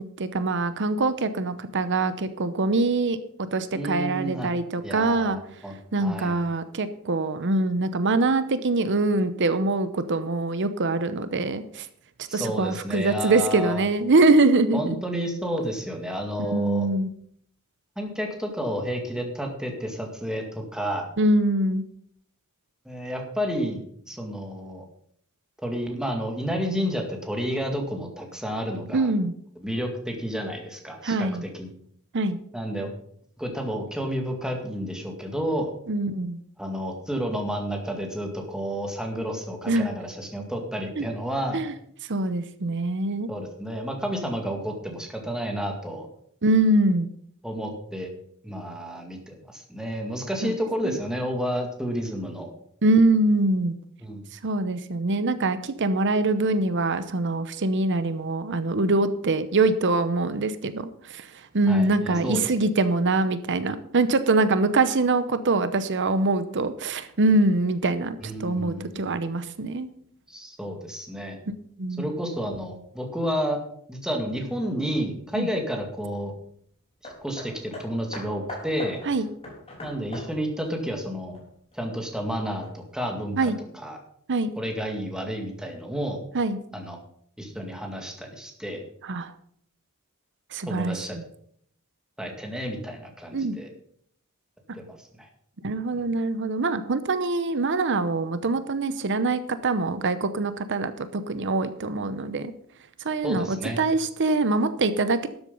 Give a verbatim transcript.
っていうかまあ観光客の方が結構ゴミ落としてう帰らーん、はい。れたりといやか、ー、ほん、なんはい。か結構、うん、なんかマナー的にうーんって思うこともよくあるので、ちょっとそこはそうですね。いや複雑ですけどー、ね。本当にそうですよね。あうの、ん、観客とかを平気で立てて撮影とか、うん、えーやっぱり、その、鳥居、まあ、あの、稲荷神社って鳥居がどこもたくさんあるのがうん、魅力的じゃないですか、視はい、覚的に。はい、なんで、これ多分興味深いんでしょうけど、うん。あの、通路の真ん中でずっとこう、サングラスをかけながら写真を撮ったりっていうのは、そうですね。そうですね。まあ、神様が怒っても仕方ないなとうん、思って、まあ、見てますね。難しいとそうです。ころですよね、オーバーツーリズムの。うん、うん。そうですよね。なんか来てもらえる分には、その伏見稲荷もあの潤って良いとは思うんですけど、うん、はい。いや、なんか言いそうですね。過ぎてもな、みたいな。うんちょっとなんか昔のことを私は思うと、うん、みたいな、うちょっと思う時ん。はありますね。そうですね。うん、それこそ、あの、僕は、実はあの、日本に海外からこう、引っ越してきてる友達が多くて、はい、なんで一緒に行った時は、その、ちゃんとしたマナーとか文はい、化とか、はい、これがいい悪いみたいのを、はい。あの、一緒に話したりして、あ、素晴友達たちらしい。伝えてね、みたいな感うん。じでやってますね。なるほど、なるほど。まあ、本当にマナーをもともとね、知らない方も外国の方だと特に多いと思うので、そういうそうのをおですね。伝えして守っていただけ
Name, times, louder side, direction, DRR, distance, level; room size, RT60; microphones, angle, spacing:
voice 1, 0.0-3.2 3.5-5.4 5.9-11.9 12.3-15.0 16.4-17.1 21.2-21.8 28.9-29.3 31.0-31.4 32.1-32.4 35.9-36.4 39.7-39.9 41.0-41.1 41.5-41.7 42.1-43.3 46.4-47.1 50.4-50.5 50.8-51.0 52.8-53.7 54.4-61.2 61.5-69.9 71.8-72.1 75.4-75.5 79.1-79.3 83.4-83.6 84.3-84.5 86.3-86.6 89.0-89.3 90.5-91.2 93.3-93.6 95.6-102.5 103.0-103.5 103.8-105.3, right 2 dB, 55° right, 12 dB, 0.8 m, -24 dB
voice 2, 3.7-4.5 4.8-6.4 12.3-13.8 14.7-16.9 18.0-21.1 22.9-24.8 25.6-29.1 29.6-31.7 32.5-32.9 33.4-35.7 36.6-41.6 43.3-46.1 47.4-48.1 48.4-52.5 54.0-54.2 61.7-62.5 68.2-69.1 70.3-71.4 72.0-73.6 73.9-76.3 77.2-79.0 79.8-81.4 81.7-84.0 84.6-86.2 86.7-87.0 87.4-88.8 90.6-91.2 92.2-93.7 94.7-95.3 95.9-96.1 103.2-103.8, equal, 5° right, 2 dB, 2.1 m, -31 dB
Hammer, 77.0-81.8 82.6-82.7, left 1 dB, 25° left, 3.7 m, -41 dB
12.5 x 8.1 x 5.3 m, 0.65 s
head